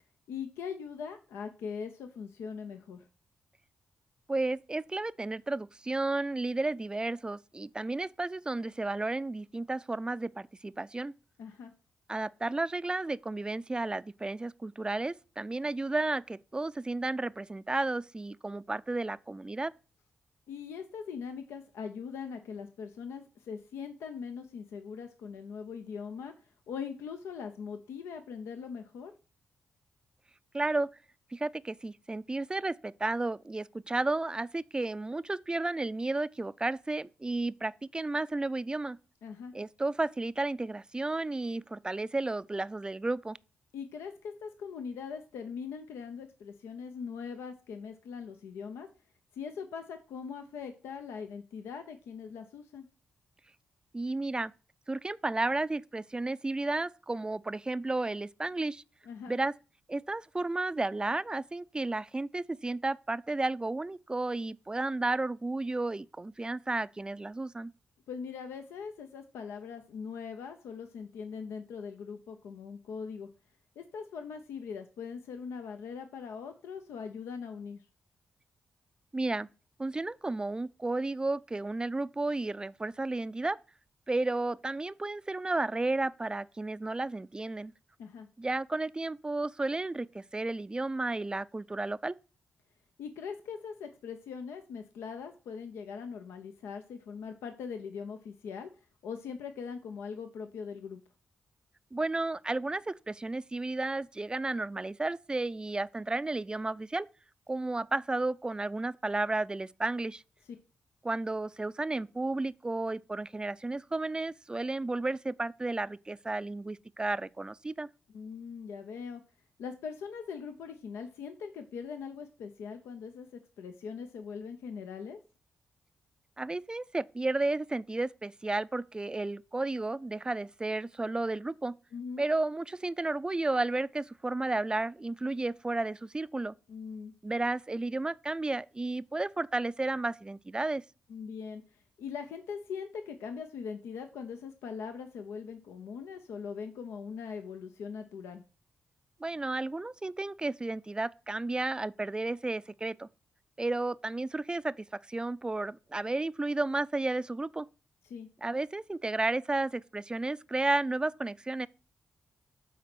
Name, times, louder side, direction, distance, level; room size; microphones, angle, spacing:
voice 1, 0.3-3.1 11.4-11.7 20.5-29.1 39.2-39.5 43.7-48.9 49.3-52.9 59.1-59.4 68.1-73.3 73.8-77.9 88.0-88.3 93.0-98.7 99.0-101.0 118.1-119.2 119.6-125.2 131.9-132.2 136.7-137.1 141.1-148.4 158.0-158.3, left 6 dB, 85° left, 0.6 m, -41 dB
voice 2, 4.3-11.1 12.1-19.7 30.5-30.9 31.3-39.0 39.5-43.4 53.9-54.5 54.9-58.8 59.3-59.5 59.9-67.7 79.1-79.5 79.8-83.6 84.1-87.7 88.4-92.1 101.9-107.1 107.5-110.2 111.0-117.9 126.4-131.8 132.2-136.5 137.2-140.8 149.2-153.1 153.6-157.7 158.4-161.7, right 2 dB, 20° right, 0.4 m, -32 dB
8.3 x 4.1 x 5.9 m
supercardioid pair, 55°, 4 cm